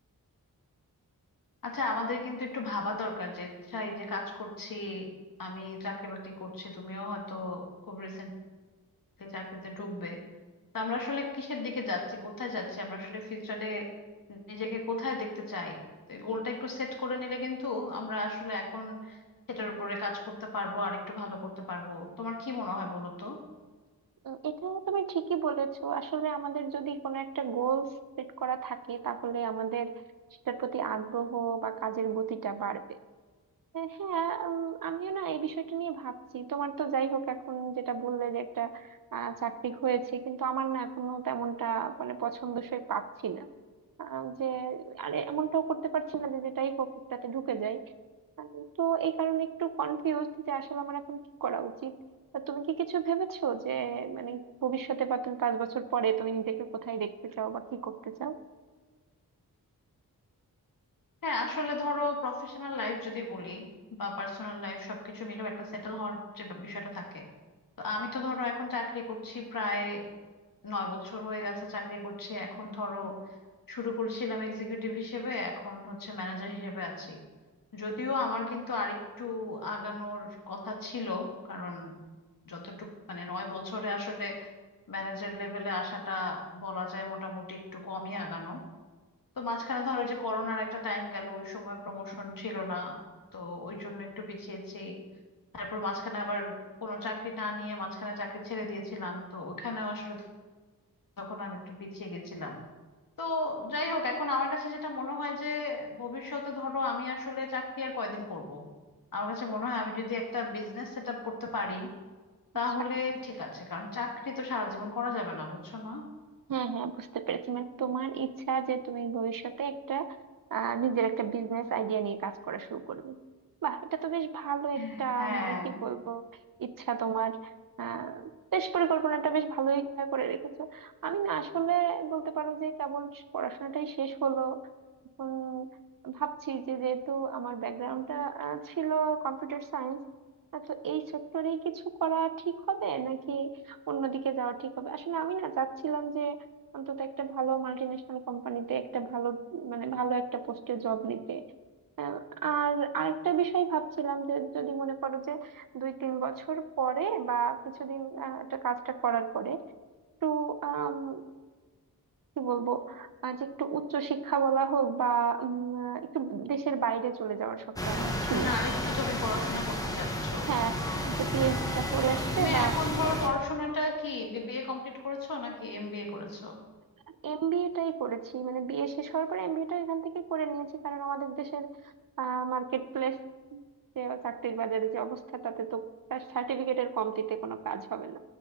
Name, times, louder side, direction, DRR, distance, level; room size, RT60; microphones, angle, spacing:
voice 1, 1.6-5.1 5.4-8.3 9.2-10.2 10.7-13.9 14.3-19.2 19.5-23.4 61.2-63.7 64.0-67.2 67.8-70.1 70.6-73.1 73.7-77.2 77.7-81.9 82.4-84.5 84.9-88.6 89.4-93.0 93.3-95.0 95.5-100.3 101.2-102.6 103.2-108.6 109.1-111.9 112.5-116.1 124.7-125.8 168.3-170.5 172.4-176.6, left 2 dB, 65° left, 2 dB, 1.6 m, -35 dB
voice 2, 24.2-29.9 30.5-32.8 33.7-43.5 44.0-47.8 48.4-51.9 52.3-58.4 116.5-120.1 120.5-123.2 123.6-126.2 126.6-127.4 127.8-134.6 135.2-135.7 136.0-140.0 140.5-146.4 146.7-151.4 152.0-159.6 160.2-161.2 162.4-168.5 170.5-170.7 171.2-172.7 177.1-181.7 182.2-183.2 183.5-183.6 184.0-188.2, right 7 dB, 65° right, 12 dB, 0.6 m, -32 dB
sound 1, 167.8-173.3, equal, 10° left, 0.9 m, -32 dB
6.7 x 6.0 x 6.1 m, 1.4 s
wide cardioid pair, 85°, 36 cm